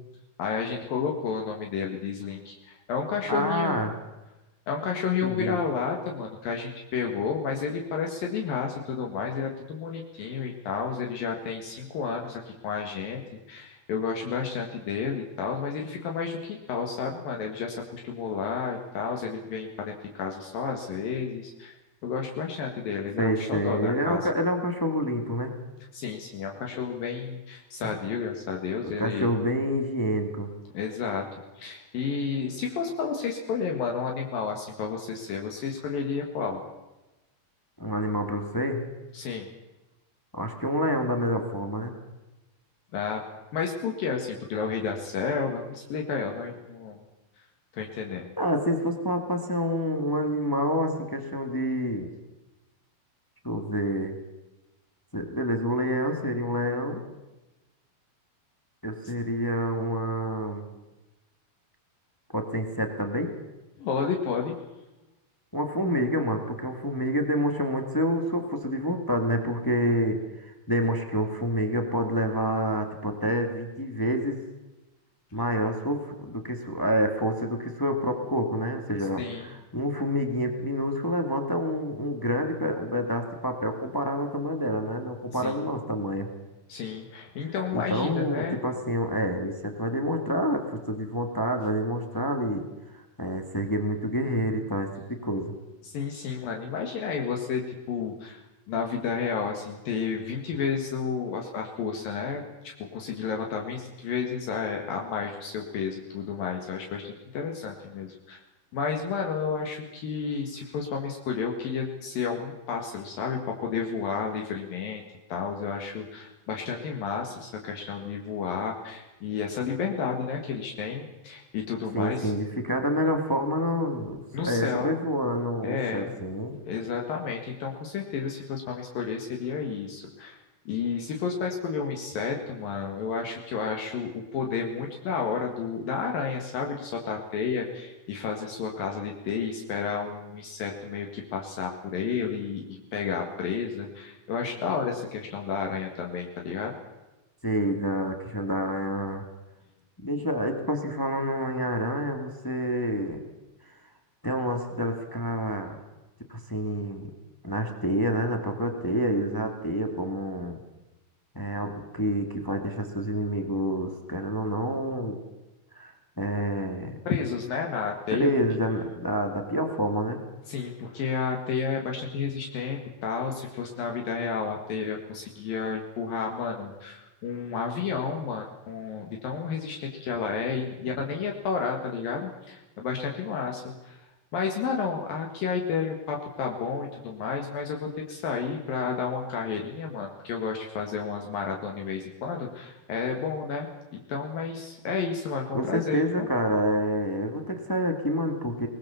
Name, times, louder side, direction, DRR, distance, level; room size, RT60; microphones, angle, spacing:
voice 1, 0.4-3.8 4.7-13.2 13.5-24.2 25.9-29.3 30.7-36.6 39.1-39.5 42.9-43.2 43.5-47.0 47.7-48.3 63.8-64.5 79.2-79.5 85.3-85.6 86.7-88.6 95.8-97.6 97.9-98.4 98.7-108.4 108.7-115.0 115.3-122.3 124.3-125.0 125.6-126.1 126.6-130.4 130.7-146.8 167.1-168.3 170.5-184.0 184.3-196.3, left 6 dB, 70° left, 1 dB, 3.4 m, -31 dB
voice 2, 3.3-3.9 5.2-5.6 23.2-25.5 27.8-27.9 28.8-30.5 37.8-38.8 40.3-41.9 48.4-52.1 53.4-54.1 55.1-57.0 58.8-60.7 62.3-63.3 65.5-74.4 75.3-86.3 87.7-92.6 92.9-95.5 121.9-126.6 147.4-149.2 150.0-153.2 154.2-155.8 156.3-157.1 157.4-160.6 161.3-165.2 165.7-166.9 168.1-170.2 195.5-198.7, equal, 25° left, 4 dB, 0.4 m, -28 dB
22.5 x 20.0 x 7.0 m, 1.0 s
omnidirectional pair, 4.4 m